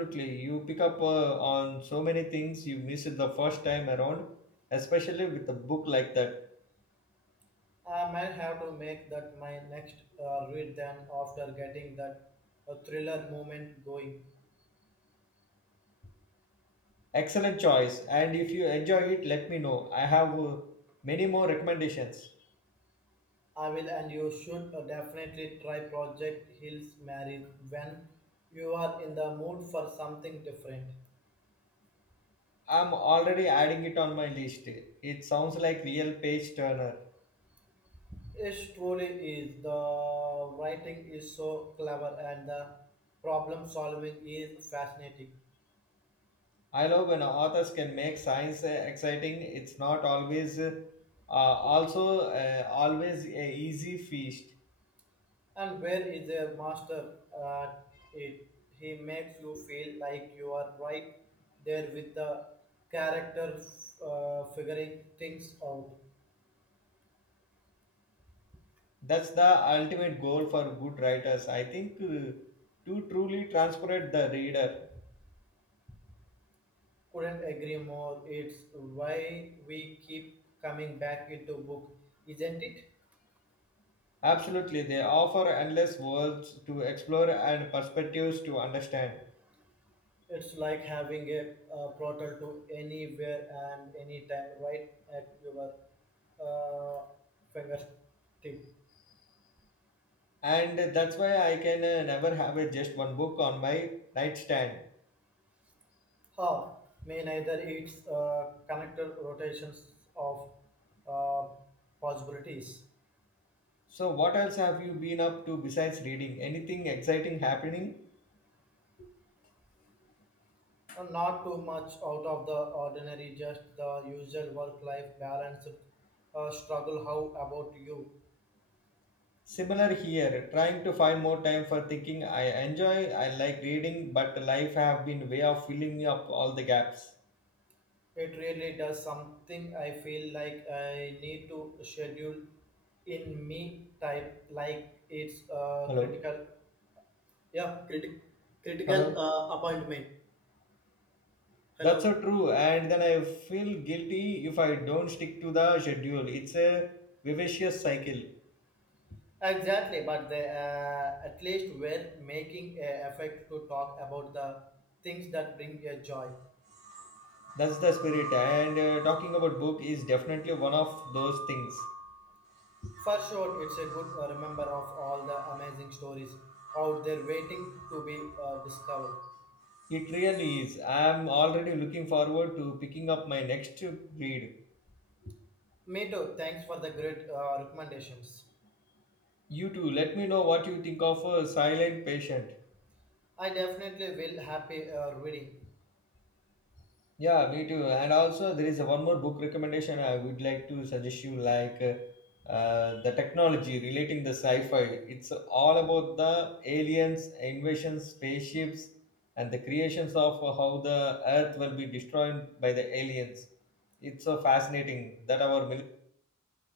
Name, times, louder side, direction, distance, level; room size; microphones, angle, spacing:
voice 1, 0.0-4.2 4.7-6.4 17.1-20.6 21.0-22.3 32.7-37.0 46.7-50.8 51.3-54.4 69.0-72.4 72.9-74.7 84.2-89.2 100.4-104.8 113.9-118.0 120.9-121.0 129.5-137.1 145.9-146.1 148.9-149.1 151.8-156.9 157.2-158.3 167.6-171.8 179.9-184.5 185.2-185.3 189.5-192.5 197.2-202.0 202.5-208.9 209.4-213.3 214.0-215.8, left 3 dB, 40° left, 0.9 m, -29 dB
voice 2, 7.8-12.2 12.7-14.3 23.6-28.1 28.5-31.0 38.1-42.8 43.2-45.4 55.6-57.8 58.1-58.4 58.8-61.2 61.6-62.6 62.9-66.0 77.1-80.3 80.6-81.9 82.3-82.8 90.3-95.8 96.4-97.1 97.5-97.9 98.4-98.7 106.4-110.5 111.1-111.6 112.0-112.8 120.9-125.8 126.3-128.2 138.2-142.5 143.1-146.5 147.5-148.2 148.6-150.0 151.8-152.1 159.4-164.8 165.0-166.4 173.0-176.5 176.7-179.3 185.9-188.4 193.4-195.6, right 1 dB, 5° right, 0.9 m, -37 dB
sound 1, 166.1-166.2 166.7-180.6, right 3 dB, 35° right, 2.5 m, -43 dB
15.0 x 5.3 x 2.2 m
head